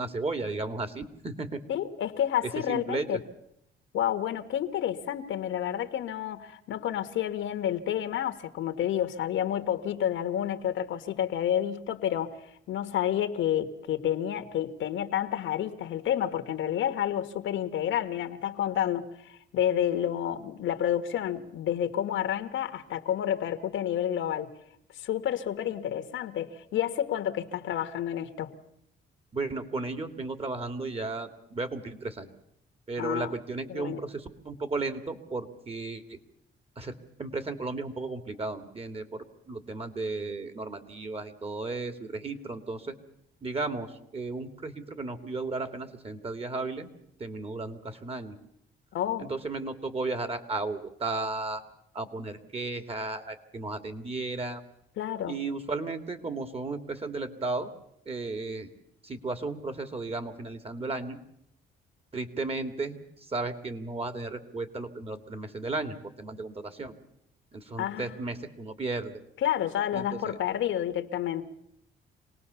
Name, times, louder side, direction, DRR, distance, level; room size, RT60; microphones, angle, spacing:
voice 1, 0.0-1.6 2.7-3.2 29.3-32.3 32.9-36.2 36.8-43.0 43.4-46.9 47.2-48.4 49.2-51.6 51.9-54.6 55.3-57.7 58.1-58.7 59.0-61.2 62.1-63.0 63.3-66.9 67.5-69.2 69.9-70.4, right 3 dB, 30° right, 9 dB, 2.5 m, -34 dB
voice 2, 1.7-3.2 3.9-24.5 25.0-28.5 33.0-33.3 33.7-34.0 48.9-49.3 55.0-55.4 67.8-68.2 69.4-71.4, left 10 dB, 80° left, 10 dB, 1.6 m, -30 dB
26.0 x 19.0 x 7.0 m, 0.76 s
cardioid pair, 90°, 20 cm